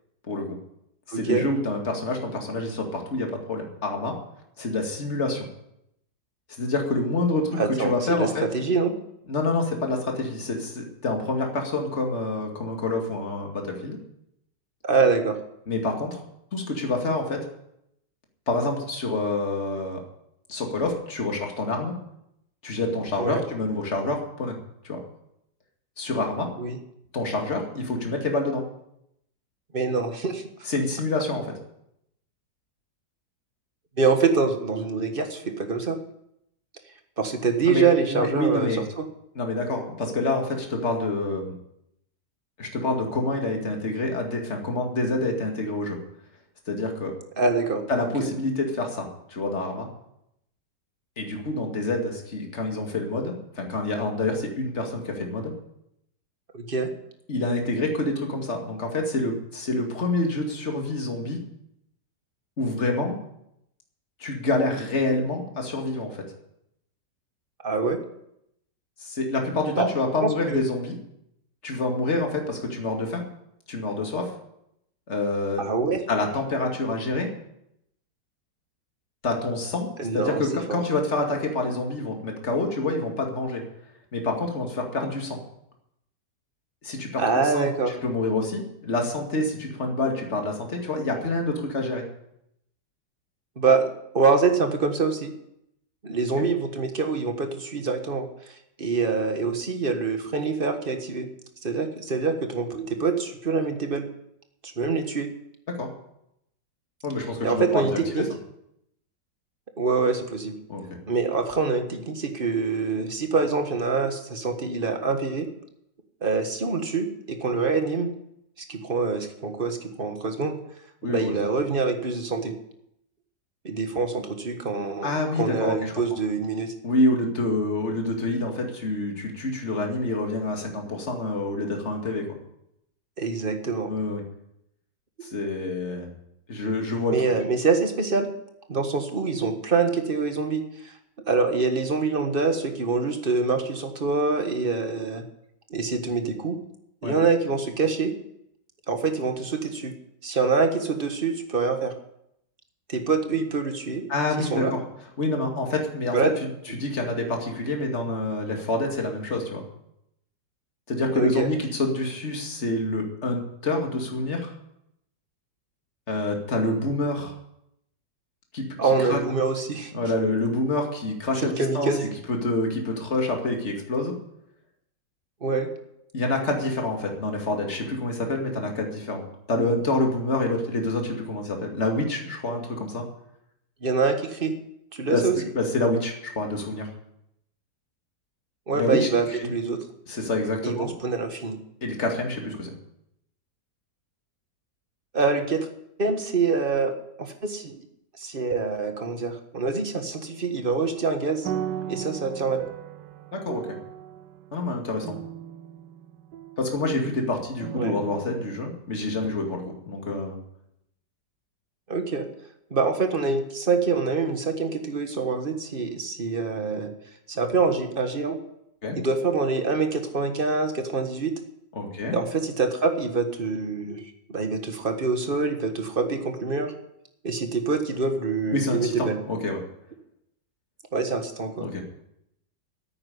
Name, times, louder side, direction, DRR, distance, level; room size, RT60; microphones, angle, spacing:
voice 1, 0.3-0.6 1.1-4.2 4.6-5.5 6.6-8.4 9.3-14.0 15.7-16.2 16.5-17.5 18.5-20.0 20.5-21.9 22.6-24.6 24.8-25.0 26.0-26.5 27.1-28.6 30.6-31.5 37.7-37.8 38.1-38.9 39.4-41.6 42.6-46.0 46.7-47.1 47.9-49.9 51.2-55.5 57.3-61.4 62.6-63.1 64.2-66.2 69.0-71.0 71.6-73.2 73.7-74.3 75.1-75.6 76.1-77.3 79.2-79.9 80.1-83.6 84.1-85.4 86.8-87.2 87.5-87.7 88.0-92.0 96.4-96.5 105.7-105.9 107.0-108.3 110.7-110.9 121.0-121.3 125.0-126.2 126.8-132.4 133.9-134.2 135.2-136.1 136.5-137.2 147.0-147.2 154.1-154.8 155.2-156.2 156.7-159.6 160.9-164.5 166.1-167.3 168.5-169.2 169.9-171.9 172.3-174.1 176.1-183.1 185.1-186.9 188.7-189.1 189.4-189.5 190.1-190.9 191.8-192.7 203.3-203.8 204.5-205.2 206.6-210.4 218.8-219.0 221.7-222.2 228.5-229.6 231.6-231.8, left 2 dB, 40° left, 2 dB, 2.4 m, -27 dB
voice 2, 1.1-1.4 7.5-8.9 14.8-15.4 23.2-23.4 26.6-26.8 29.7-30.4 34.0-36.0 37.2-39.0 47.4-48.3 56.5-56.9 67.6-68.0 69.8-69.9 70.2-70.6 75.6-76.0 80.0-80.4 80.7-80.8 87.2-87.9 93.6-95.3 96.0-98.3 98.8-101.3 101.6-104.1 104.6-105.3 107.4-108.3 109.8-110.5 111.1-115.5 116.2-118.1 118.7-120.6 121.0-122.5 123.6-126.7 133.2-133.9 137.1-138.3 138.7-140.9 141.3-145.3 145.7-146.6 147.0-148.1 148.9-149.9 150.2-151.9 152.9-154.0 154.4-154.7 156.1-156.3 161.1-161.5 168.8-169.9 171.4-172.1 175.4-175.7 183.8-184.5 184.9-185.4 188.7-189.8 190.6-191.6 195.1-195.6 196.0-197.8 198.2-201.5 201.9-202.6 207.7-207.9 211.9-212.2 212.7-216.9 217.3-218.4 219.0-221.3 222.1-226.7 227.2-229.2 230.9-231.7, right 4 dB, 30° right, 6 dB, 1.5 m, -25 dB
sound 1, 201.0-207.0 207.6-208.8, right 10 dB, 75° right, 1.4 m, -37 dB
10.0 x 8.9 x 10.0 m, 0.79 s
omnidirectional pair, 1.9 m